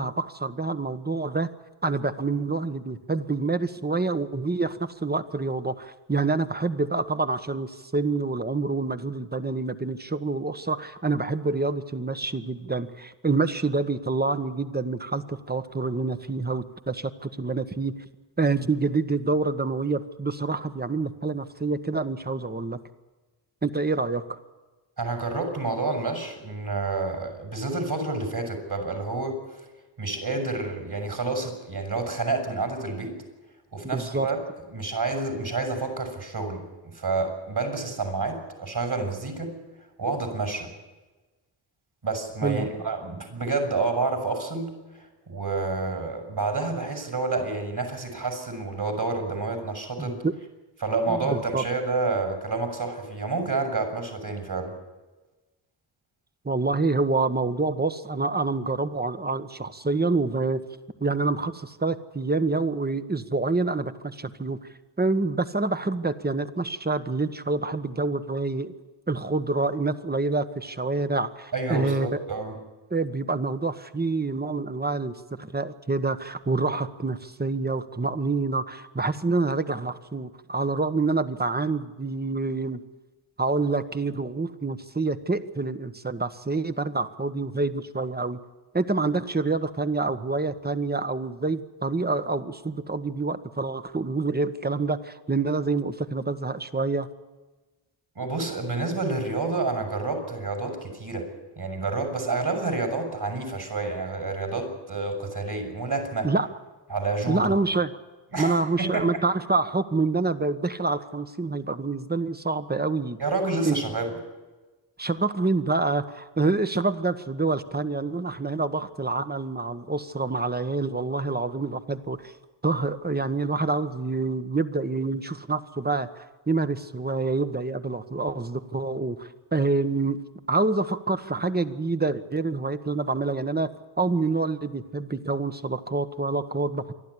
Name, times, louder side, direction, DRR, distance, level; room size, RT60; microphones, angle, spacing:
voice 1, 0.0-1.5 1.8-17.9 18.4-22.8 23.6-24.4 33.8-34.3 42.4-42.7 50.0-50.3 51.1-51.6 56.4-60.6 61.0-64.6 65.0-68.7 69.1-72.1 72.9-82.8 83.4-88.4 88.7-97.1 106.2-106.5 107.3-107.9 108.4-113.2 113.7-113.9 115.0-122.3 122.6-130.2 130.5-133.7 134.0-136.9, right 3 dB, 20° right, 11 dB, 1.4 m, -27 dB
voice 2, 25.0-29.4 30.0-33.1 33.7-34.4 34.7-39.6 40.0-40.7 42.0-50.2 50.8-54.7 71.5-72.6 98.2-101.3 101.6-106.3 106.9-107.6 108.3-109.2 113.2-114.2, right 3 dB, 55° right, 4 dB, 7.1 m, -29 dB
27.5 x 12.0 x 9.9 m, 1.2 s
cardioid pair, 70°, 46 cm